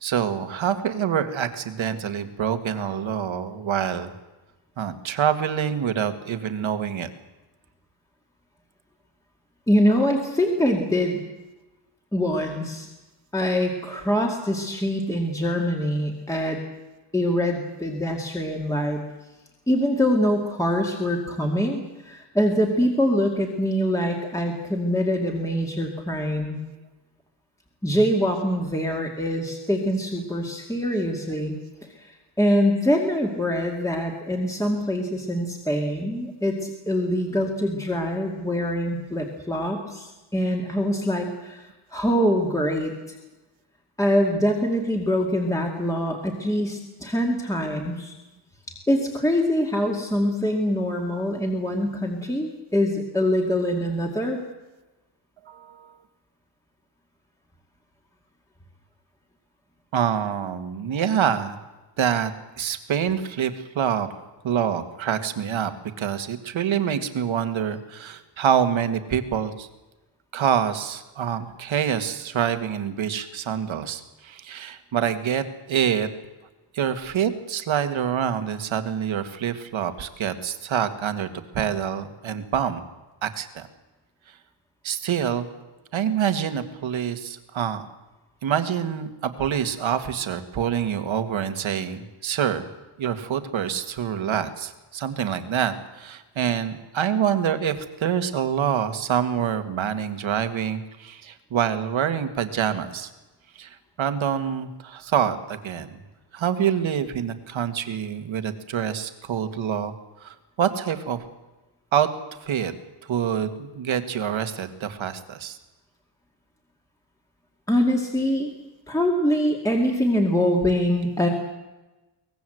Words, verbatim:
So, have you ever accidentally broken a law while uh, traveling without even knowing it? You know, I think I did once. I crossed the street in Germany at a red pedestrian light. Even though no cars were coming, uh, the people look at me like I committed a major crime. Jaywalking there is taken super seriously. And then I read that in some places in Spain, it's illegal to drive wearing flip flops. And I was like, oh, great. I've definitely broken that law at least ten times. It's crazy how something normal in one country is illegal in another. Um, yeah, that Spain flip flop law cracks me up because it really makes me wonder how many people cause um, chaos driving in beach sandals. But I get it. Your feet slide around and suddenly your flip flops get stuck under the pedal and bump accident. Still, I imagine a police uh, imagine a police officer pulling you over and saying, "Sir, your footwear is too relaxed," something like that. And I wonder if there's a law somewhere banning driving while wearing pajamas. Random thought again. Have you lived in a country with a dress code law? What type of outfit would get you arrested the fastest? Honestly, probably anything involving a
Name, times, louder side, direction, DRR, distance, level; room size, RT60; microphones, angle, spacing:
voice 1, 0.0-4.1 4.8-7.1 55.5-56.0 59.9-61.6 62.0-62.3 62.6-64.1 64.4-69.7 70.3-76.1 76.7-81.3 81.5-82.8 83.2-83.7 84.8-85.5 85.9-87.9 88.4-92.7 93.0-103.1 103.6-106.0 106.3-109.9 110.2-111.2 111.9-112.1 112.4-112.7 113.0-115.6, right 8 dB, 65° right, 10 dB, 2.1 m, -26 dB
voice 2, 9.7-11.2 12.1-12.9 13.3-16.6 17.1-19.0 19.7-26.6 27.8-31.6 31.9-43.2 44.0-48.1 48.7-54.4 117.7-118.5 118.9-121.3, equal, 5° left, 1 dB, 2.2 m, -24 dB
24.0 x 19.0 x 7.9 m, 1.1 s
wide cardioid pair, 160°, 50 cm